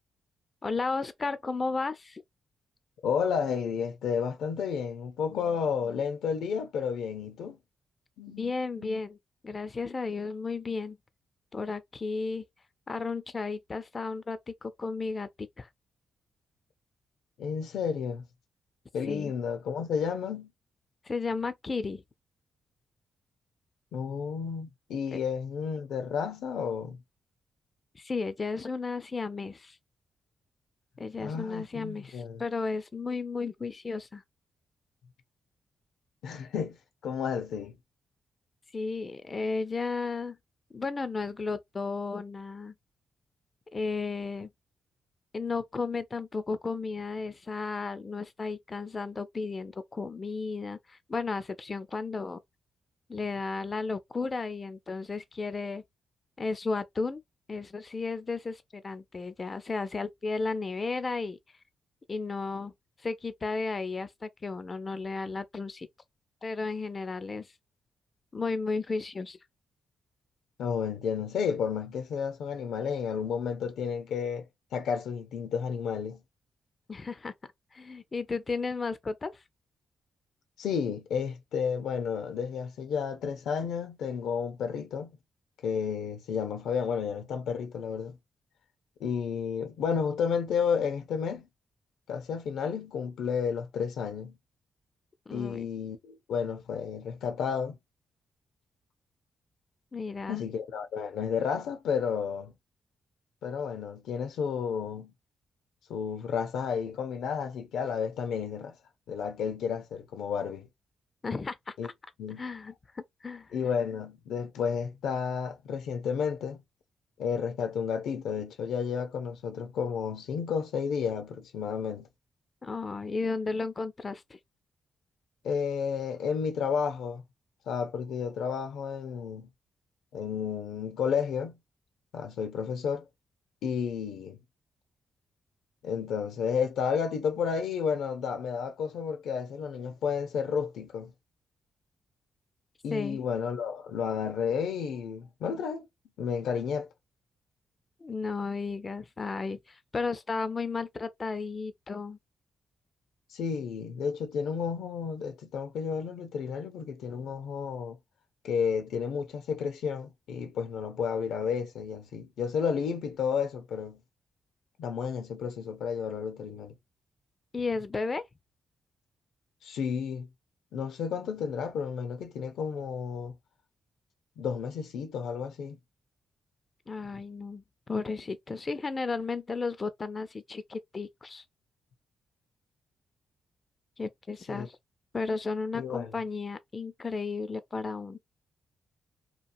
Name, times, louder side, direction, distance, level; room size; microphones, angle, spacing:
voice 1, 0.6-2.2 8.3-9.2 9.4-11.0 11.5-12.4 12.9-15.7 19.0-19.3 21.0-22.0 25.1-25.2 27.9-29.8 31.0-34.2 38.7-40.4 40.7-42.7 43.7-44.5 45.3-52.4 53.1-55.8 56.4-57.2 57.5-61.4 62.1-62.7 63.0-65.9 66.4-67.5 68.3-69.4 76.9-77.3 77.7-79.4 95.3-95.7 99.9-100.4 111.2-111.7 112.4-113.6 122.6-124.4 142.9-143.2 148.0-152.2 167.5-168.2 176.9-181.4 184.0-184.8 185.1-188.2, left 4 dB, 35° left, 0.4 m, -34 dB
voice 2, 3.0-7.6 8.2-9.0 17.4-18.3 18.9-20.5 23.9-27.0 31.2-32.4 36.2-36.8 37.0-37.8 70.6-74.5 74.7-76.2 80.6-85.1 85.6-88.2 89.0-91.5 92.1-94.4 95.3-97.8 100.3-102.5 103.4-105.1 105.9-108.8 109.1-110.7 111.8-111.9 112.2-112.4 113.5-116.6 117.2-122.1 125.4-127.2 127.7-129.5 130.1-131.6 132.1-133.1 133.6-134.4 135.8-141.1 142.8-145.9 146.2-146.9 153.3-158.0 158.4-164.0 164.8-166.7 169.6-170.3 170.7-173.4 174.4-175.8 184.5-184.7 185.7-186.1, left 6 dB, 85° left, 0.6 m, -32 dB
2.9 x 2.3 x 2.5 m
cardioid pair, 75°, 0 cm